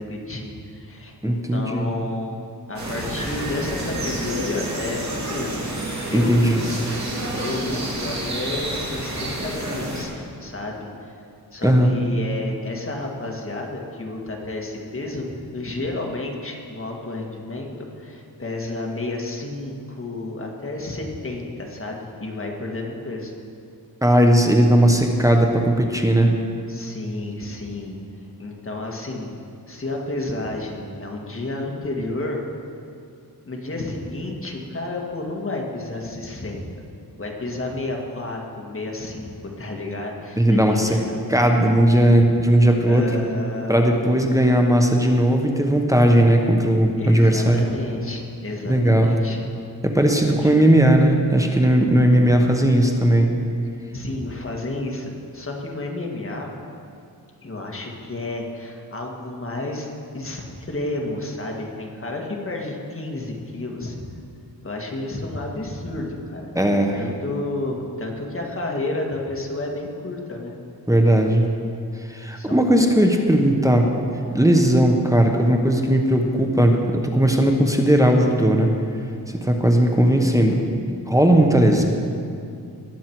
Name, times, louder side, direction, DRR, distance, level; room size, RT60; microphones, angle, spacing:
voice 1, 0.0-2.4 2.7-7.0 7.4-10.1 10.4-11.1 11.5-17.7 18.0-23.3 26.7-28.0 28.4-29.3 29.7-32.4 33.5-36.6 37.2-41.2 42.8-43.9 47.0-49.4 50.3-50.6 53.9-56.5 57.4-64.0 64.6-66.5 67.0-70.5 72.3-72.7, left 2 dB, 35° left, 0 dB, 1.8 m, -31 dB
voice 2, 1.2-1.9 6.1-6.6 11.6-11.9 24.0-26.4 40.4-41.0 41.3-43.1 43.7-47.7 48.7-49.1 49.8-53.3 66.5-67.0 70.9-71.5 72.1-73.9 74.3-78.8 79.3-80.7 81.1-81.8, right 1 dB, 10° right, 2 dB, 1.1 m, -17 dB
sound 1, 2.7-10.0, right 1 dB, 45° right, 2.4 m, -29 dB
19.5 x 7.3 x 4.6 m, 2.4 s
wide cardioid pair, 95°, 38 cm